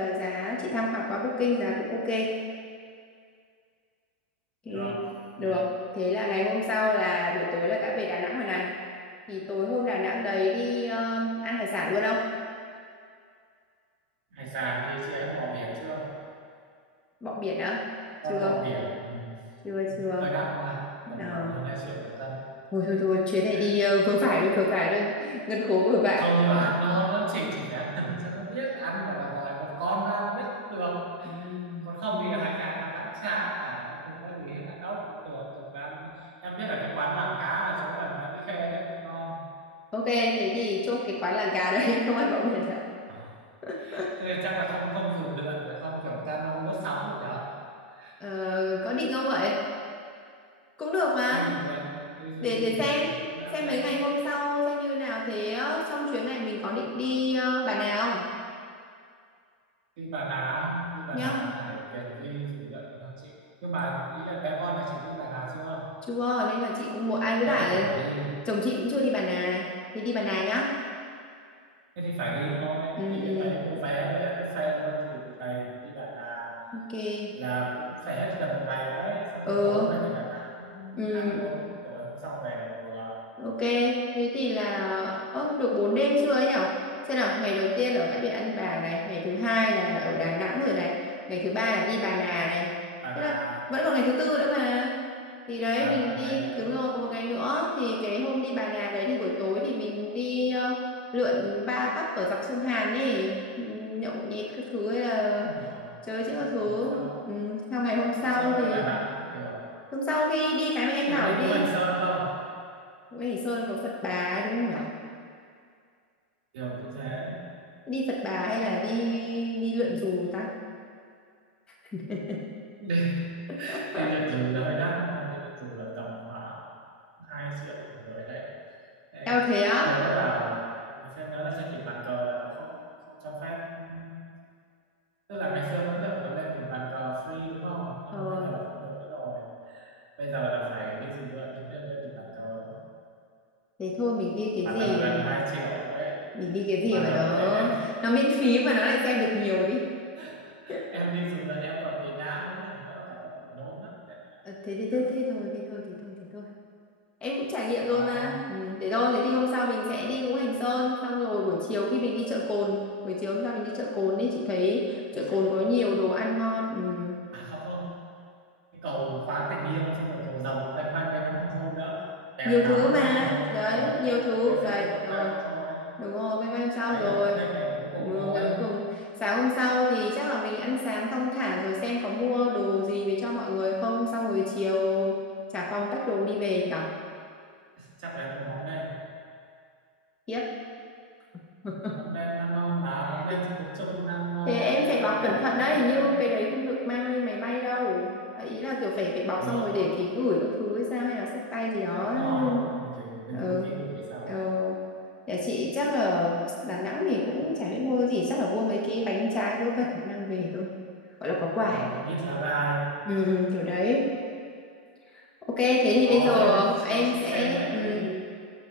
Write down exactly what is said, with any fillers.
Ờ, giá chị tham khảo qua Booking giá cũng ok. Thì Được. được. Thế là ngày hôm sau là buổi tối là đã về Đà Nẵng rồi này. Thì tối hôm Đà Nẵng đấy đi ờ, ăn hải sản luôn không? Hải sản thì chị ấy bỏ biển chưa? Bọ biển á? Không bỏ Chưa, biển. Ừ. chưa, chưa. Hơi đắt mà. Một phần Ờ. hơn hai triệu một cân. Thôi thôi thôi, chuyến này đi ờ, vừa phải thôi, vừa phải thôi. Ngân khố vừa phải. Không, nhưng mà nó không, nó chỉ chỉ ăn cho nó biết ăn gọi là gọi một con ra nó biết được. Ừm. Còn không thì hải sản là đắt chát cả, nó không có gì hết, là ốc cũng được, thực ra em biết là cái quán làng cá ở chỗ gần Bãi Mỹ Khê đấy cũng ngon. Ok, thế thì chốt cái quán làng cá đấy, không ăn bọ biển nữa. Thế nên chắc là không không dù lượn được không, kiểu cano lướt sóng được nhở? Ờ, có định không vậy? Cũng được Em mà. định vậy đi để để đi xem đi đã. xem mấy ngày hôm sau xem như nào. Thế ờ, trong chuyến này mình có định đi ờ, Bà Nà không Đi Bà Nà, đi Bà Nà nhá? phải tiền đi dù lượn của thằng chị, nhưng mà ý là bé con nhà chị đi Bà Nà chưa? Chưa, nên là chị cũng muốn ai với Phải cả phải đi. chồng chị cũng chưa đi Bà Nà. Thì đi Bà Nà nhá. Thế thì phải đi thôi, Ừ, đi cái ừ. này mua vé với cái xe luôn thì một ngày mình đi Bà Nà Ok. là cũng phải hết gần một ngày đấy, xong rồi tối về đến Ừ, Đà Nẵng ăn ừ. uống rồi hôm sau về là vừa. Ok, thế thì là ơ được bốn đêm chưa ấy nhở? Xem nào, ngày đầu tiên ở bãi biển An Bàng này, ngày thứ hai là ở Đà Nẵng rồi này, ngày thứ ba là đi Bà Nà này. Bà Thế là Nà. vẫn còn ngày thứ tư nữa mà. Thì đấy Vâng, mình một ngày đi, đúng nữa. rồi, còn một ngày nữa. Thì cái hôm đi Bà Nà đấy thì buổi tối thì mình đi ờ, lượn ba tắp ở dọc sông Hàn ấy, ừ, nhậu nhẹt các thứ hay là Đúng rồi. chơi chứ các Hôm thứ. sau, Ừ, sau ngày hôm hôm sau sau thì về Đà Nẵng cũng được. hôm sau khi đi cái mà em Chị có bảo định Ngũ Hành đi. Sơn không? Ngũ Hành Sơn có Phật Bà đúng không nhỉ? Được như thế. Đi Phật Bà hay là đi đi lượn dù ta? đi đi lượn dù là hơi đắt thôi, đi lượn dù là tầm khoảng hai triệu một người đấy. Eo Em thế á? nhớ là em nhớ là trên đỉnh bàn cờ là nó không không cho phép, tức là ngày xưa vẫn được được lên đỉnh bàn cờ free đúng không, nhưng mà bây giờ Ờ, là không được nữa rồi. Bây giờ là phải đi dù lượn thì mới được lên đỉnh bàn cờ thôi, thế thôi mình đi cái mà tầm gì? gần hai triệu đấy. Mình đi cái gì Mà mà nó em nó em nó miễn phí mà nó lại xem được nhiều đi. em đi dù lượn em còn bị ngã mấy lần nữa, cả tầm buồn nôn lắm đấy. Ờ, thế thì thế, thế thôi, thế thôi, thế thôi, thế thôi. Em cũng trải nghiệm rồi mà. Đó. Ừ, để thôi, thế thì hôm sau mình sẽ đi Ngũ Hành Sơn, xong rồi buổi chiều khi mình đi chợ Cồn, buổi chiều hôm sau mình đi chợ Cồn đi, chị thấy chợ Cồn có nhiều đồ ăn ngon. Ừ. À không không, cái cầu khóa tình yêu xong rồi cầu rồng quanh quanh đấy nó không thôi nữa, Nhiều đẹp thứ lắm mà, thôi nhưng mà đấy, nhiều thứ ngày xưa đấy quanh rồi. quanh thôi. Đúng rồi, quay quay hôm sau Đấy là mục rồi. đích ngày cuối cùng Ừ, ngày cuối thôi. cùng sáng hôm sau thì chắc là mình ăn sáng thong thả rồi xem có mua đồ gì về cho mọi người không, xong rồi chiều trả phòng tách đồ đi về nhỉ. Chắc là mua mắm nêm. Tiếp. Mắm nêm ăn ngon mà, mắm nêm trong miền Trung ăn Thế ngon em phải bọc cẩn thận đấy, hình như cái đấy không được mang lên máy bay đâu. Ý là kiểu phải phải bọc xong rồi để được. ký gửi các thứ hay sao, hay là xách tay gì đó. Đúng rồi, mình phải mình phải Ừ. ký gửi sao. Ừ. Để chị chắc là Đà Nẵng thì cũng chả biết mua cái gì, chắc là mua mấy cái bánh trái vớ vẩn mang về thôi, gọi là có Ờ, quà. bánh ít lá gai. Ừ, ừ, kiểu đấy. Ok, thế thì bây giờ Đó, thế em sẽ sẽ sẽ phải ừ, đi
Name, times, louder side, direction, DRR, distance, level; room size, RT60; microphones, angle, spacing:
voice 1, 0.0-2.3 4.7-5.0 5.4-8.7 9.3-12.3 17.2-17.9 18.3-18.6 19.6-20.3 21.1-21.7 22.7-26.3 31.2-32.5 39.9-42.9 43.6-44.1 48.2-49.6 50.8-51.5 52.4-53.2 53.5-58.3 61.1-61.5 66.1-67.9 68.5-70.7 73.0-73.6 76.7-77.4 79.5-79.9 80.9-81.5 83.4-86.7 87.1-91.0 91.3-92.8 93.2-93.4 93.7-95.0 95.5-100.8 101.1-105.5 106.1-108.9 109.9-111.6 113.1-114.9 117.9-120.5 121.9-122.4 123.5-124.1 129.3-129.9 138.1-138.5 143.8-145.3 146.3-147.8 148.0-149.9 150.7-151.0 154.4-156.5 157.2-167.2 172.5-175.3 176.0-177.4 178.0-178.8 179.2-185.2 185.5-186.9 190.3-190.5 191.6-192.0 194.5-202.7 203.3-203.8 204.3-204.8 205.3-210.8 211.2-211.9 213.1-214.1 215.5-218.1, left 2 dB, 20° left, -4 dB, 1.8 m, -27 dB
voice 2, 4.7-5.6 14.3-16.1 18.2-19.4 19.9-22.5 22.9-23.0 23.5-23.7 26.2-31.6 31.8-39.4 43.1-43.3 43.8-47.5 47.9-48.1 51.3-53.9 60.0-63.3 63.6-65.9 67.4-68.5 72.0-76.6 77.3-83.2 93.0-93.6 95.8-96.8 105.4-106.0 106.6-107.3 107.9-109.7 111.1-112.4 116.5-117.4 122.8-126.6 127.2-128.5 129.1-129.4 129.8-134.2 135.3-142.8 144.6-146.2 146.9-147.7 150.2-154.2 154.6-155.0 157.9-158.3 165.1-165.9 167.3-167.9 168.7-172.1 172.4-175.8 176.9-178.6 187.8-189.0 192.0-196.1 199.4-199.8 202.0-204.4 211.6-213.0 216.0-216.6 216.9-218.1, right 2 dB, 65° right, -5 dB, 2.8 m, -32 dB
16.5 x 8.1 x 2.9 m, 2.2 s
hypercardioid pair, 125°, 6 cm